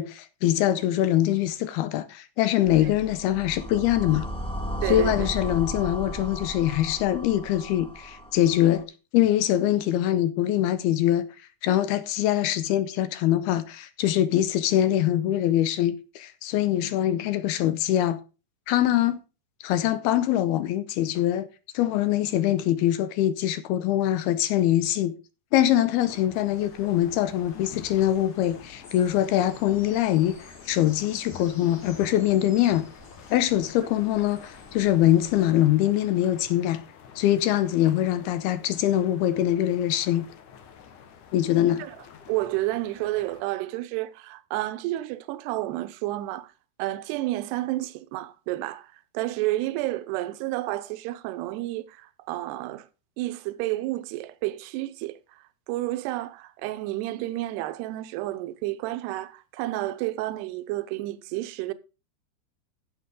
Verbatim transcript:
比较就是说冷静去思考的，但是每个人的想法是不一样的嘛。所以话就对对对，是冷静完过之后，就是也还是要立刻去解决，因为有些问题的话，你不立马解决，然后它积压的时间比较长的话，就是彼此之间裂痕会越来越深。所以你说，你看这个手机啊，它呢好像帮助了我们解决生活中的一些问题，比如说可以及时沟通啊，和亲人联系。但是呢，它的存在呢，又给我们造成了彼此之间的误会，比如说大家更依赖于手机去沟通了，而不是面对面了。而手机的沟通呢，就是文字嘛，冷冰冰的没有情感，所以这样子也会让大家之间的误会变得越来越深，你觉得呢？我觉得你说的有道理，就是，嗯，这就是通常我们说嘛，嗯，见面三分情嘛，对吧？但是因为文字的话，其实很容易，呃，意思被误解、被曲解，不如像，哎，你面对面聊天的时候，你可以观察看到对方的一个给你及时的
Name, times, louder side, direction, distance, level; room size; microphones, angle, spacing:
voice 1, 0.0-4.3 4.8-8.8 9.1-11.3 11.6-18.2 18.7-19.2 19.6-21.5 21.7-25.2 25.5-30.4 30.7-32.9 33.3-36.8 37.2-40.3 41.3-41.8, left 12 dB, 80° left, 2.4 m, -23 dB
sound 1, 2.7-8.8, equal, 5° left, 1.1 m, -35 dB
voice 2, 4.8-5.3 41.8-42.0 42.3-46.5 46.8-52.9 53.2-55.2 55.7-61.7, right 16 dB, 80° right, 2.7 m, -30 dB
sound 2, 26.0-43.4, left 7 dB, 60° left, 2.2 m, -48 dB
sound 3, 26.5-35.5, left 2 dB, 25° left, 1.5 m, -50 dB
15.5 x 6.7 x 3.7 m
omnidirectional pair, 5.1 m